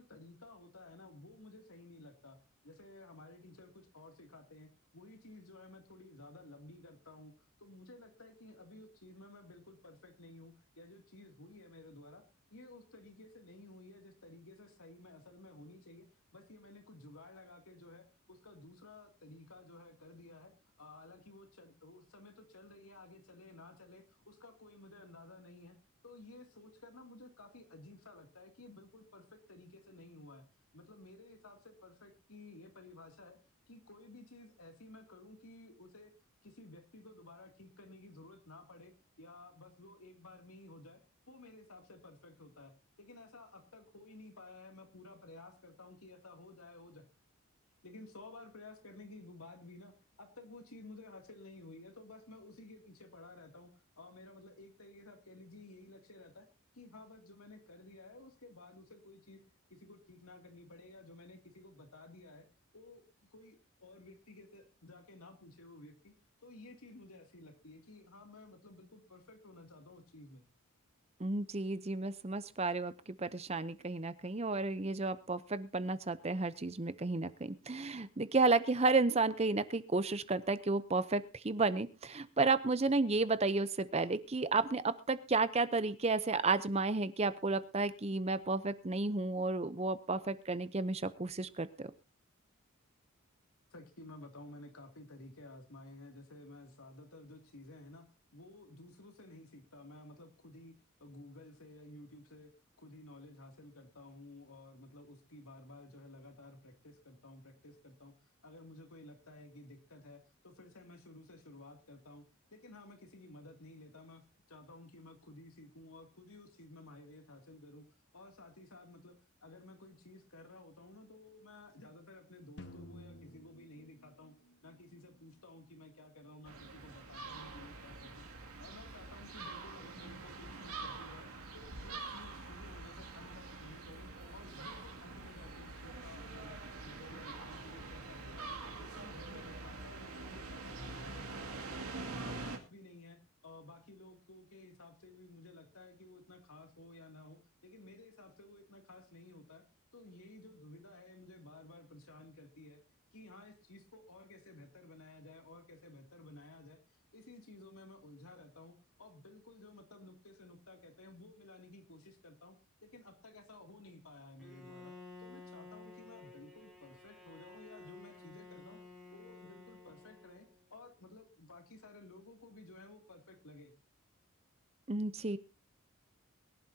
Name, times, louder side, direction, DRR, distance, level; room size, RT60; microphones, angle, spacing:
voice 1, 0.0-2.4 2.6-7.3 7.6-12.2 12.5-16.1 16.3-20.5 20.8-25.8 26.0-30.4 30.7-33.4 33.7-36.1 36.4-41.0 41.3-42.7 43.0-47.1 47.8-56.5 56.7-59.4 59.7-62.5 62.7-63.0 63.3-66.1 66.4-70.4 93.7-108.1 108.4-112.3 112.5-114.2 114.5-117.9 118.1-124.3 124.6-128.3 128.6-131.3 131.5-136.6 136.8-138.5 138.8-141.5 141.8-149.6 149.9-152.8 153.1-156.8 157.1-162.6 162.8-164.9 165.2-168.8 169.1-173.7, left 2 dB, 80° left, 4 dB, 2.7 m, -54 dB
voice 2, 71.2-91.9 174.9-175.4, right 3 dB, 30° right, 14 dB, 0.7 m, -32 dB
sound 1, 122.6-124.7, left 1 dB, 55° left, 1.3 m, -52 dB
sound 2, 126.5-142.6, right 3 dB, 90° right, 2.4 m, -45 dB
Bowed string instrument, 164.4-170.7, left 3 dB, ahead, 2.1 m, -54 dB
22.5 x 11.5 x 2.8 m, 0.29 s
head